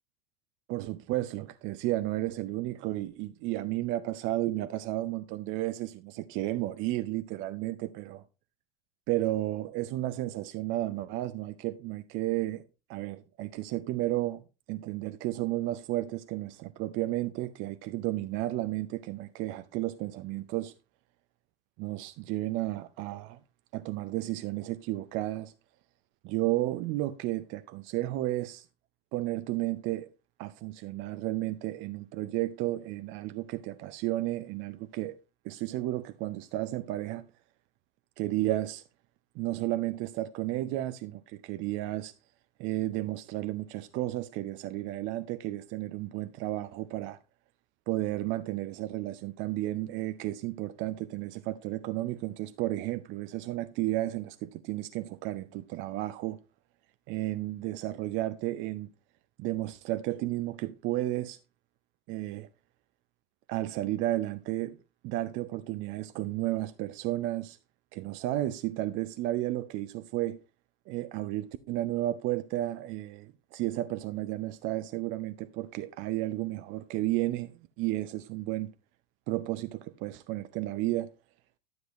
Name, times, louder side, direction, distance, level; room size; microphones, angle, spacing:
voice 1, 0.7-8.2 9.1-12.6 12.9-14.4 14.7-20.7 21.8-23.4 23.7-25.5 26.2-28.7 29.1-30.1 30.4-35.2 35.4-37.3 38.2-38.8 39.3-42.1 42.6-47.2 47.9-56.4 57.1-58.9 59.4-61.4 62.1-62.5 63.5-64.8 65.0-67.6 67.9-70.4 70.9-78.7 79.3-81.1, right 16 dB, 40° right, 0.6 m, -33 dB
12.0 x 7.8 x 3.0 m
figure-of-eight pair, 80°, 30 cm